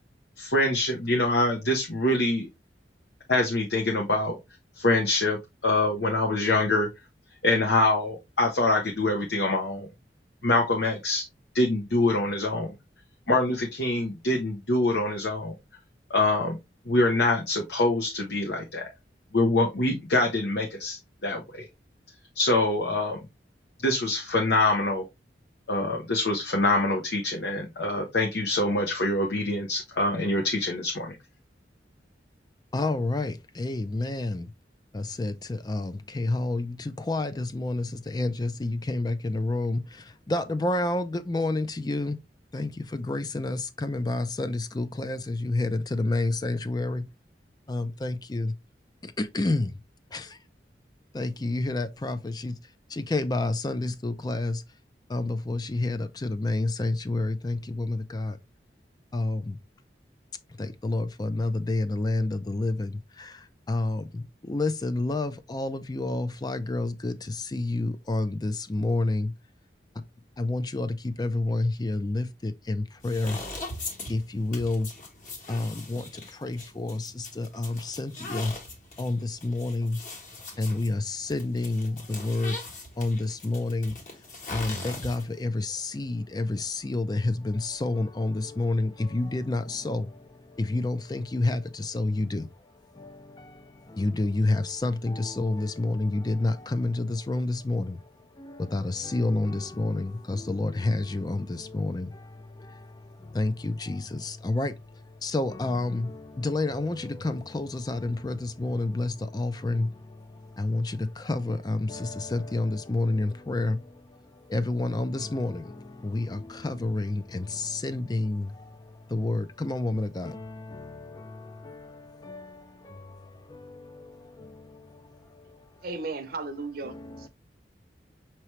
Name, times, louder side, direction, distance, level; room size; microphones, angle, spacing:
voice 1, 0.4-2.5 3.3-4.4 4.8-6.9 7.4-9.9 10.4-11.2 11.5-12.7 13.3-15.5 16.1-16.6 16.9-18.9 19.3-21.7 22.3-23.2 23.8-25.0 25.7-31.1, left 2 dB, 70° left, 0.9 m, -25 dB
voice 2, 32.7-33.3 33.6-34.4 35.2-35.3 35.7-36.7 37.1-37.9 38.1-39.8 40.3-42.2 42.5-47.0 47.7-48.5 49.3-49.7 51.2-52.2 52.4-52.5 53.1-54.5 55.1-57.6 57.9-58.0 59.1-59.4 60.8-62.9 63.7-64.0 64.5-67.1 67.5-69.3 70.4-70.9 71.2-73.3 74.1-74.9 75.5-76.0 76.4-77.0 77.4-78.5 79.0-79.9 80.6-81.0 81.3-82.5 83.0-83.2 83.4-83.9 84.5-85.5 85.9-86.6 86.8-90.0 90.7-91.6 91.9-92.4 94.0-97.9 98.7-101.5 101.7-102.1 103.4-104.0 104.4-104.7 105.2-106.0 106.4-108.3 108.6-109.8 110.6-110.8 111.3-112.0 112.3-113.7 114.5-115.6 116.0-116.3 116.6-117.4 117.8-118.4 119.1-120.3, left 2 dB, 25° left, 0.4 m, -28 dB
sound 1, 73.0-85.4, left 2 dB, 45° left, 1.5 m, -40 dB
voice 3, 125.8-126.9, right 3 dB, 55° right, 0.7 m, -34 dB
5.7 x 3.0 x 3.1 m
head